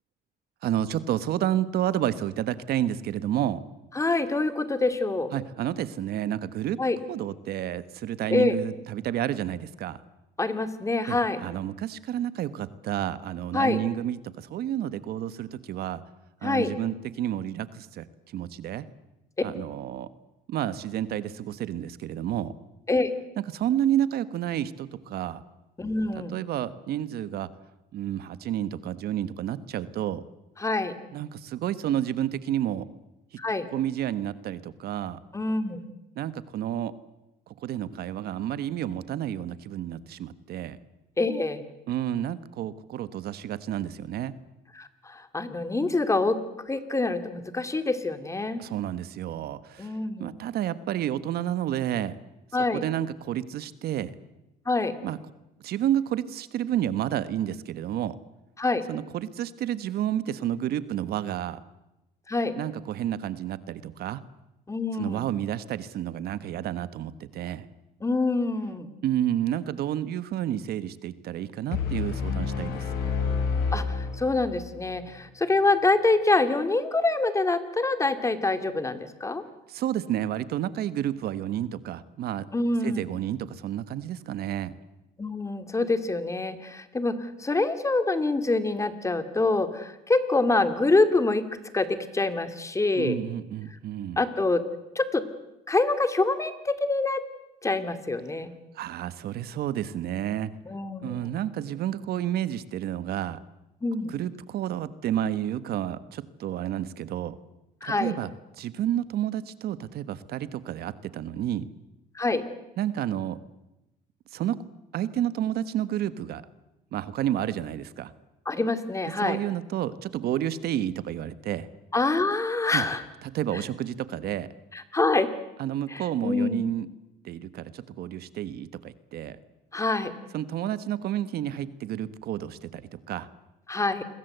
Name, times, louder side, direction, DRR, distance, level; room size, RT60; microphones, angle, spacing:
voice 1, 0.6-3.6 5.3-6.8 7.1-10.0 11.1-16.0 16.4-18.9 19.4-20.1 20.5-22.5 23.5-25.4 26.1-27.5 27.9-30.2 31.1-32.9 33.7-35.2 36.2-36.9 37.5-40.8 41.9-44.3 48.6-52.2 52.5-54.1 55.0-55.2 55.6-58.2 58.9-61.6 62.6-64.2 64.9-67.7 69.0-73.1 79.7-82.5 82.8-84.7 92.9-94.2 98.7-100.5 101.0-103.4 104.1-107.4 107.8-108.3 108.6-111.7 112.8-113.4 114.3-114.6 114.9-116.4 116.9-118.1 119.2-121.7 122.7-122.8 123.2-124.5 125.6-126.9 127.2-129.4 130.3-133.3, right 11 dB, 70° right, 15 dB, 1.3 m, -30 dB
voice 2, 4.0-5.3 6.8-7.0 8.3-8.6 10.4-11.4 13.5-13.8 16.4-16.7 22.9-23.1 25.8-26.3 30.6-30.9 33.4-33.7 35.3-35.8 41.2-41.6 44.8-46.4 46.7-48.6 49.8-50.3 52.5-52.8 54.7-54.9 58.6-58.8 62.3-62.5 64.7-65.3 68.0-68.9 73.7-79.4 82.5-83.1 85.2-91.4 91.7-93.2 94.2-94.6 94.9-95.2 95.7-97.2 97.6-98.5 100.7-101.2 103.8-104.1 107.8-108.1 112.2-112.4 118.5-119.4 121.9-123.0 124.9-125.3 125.9-126.6 129.7-130.1 133.7-134.0, left 3 dB, 15° left, 11 dB, 2.6 m, -25 dB
sound 1, 71.7-74.8, left 5 dB, 85° left, 6.4 m, -29 dB
28.0 x 22.0 x 8.0 m, 0.94 s
cardioid pair, 110°, 17 cm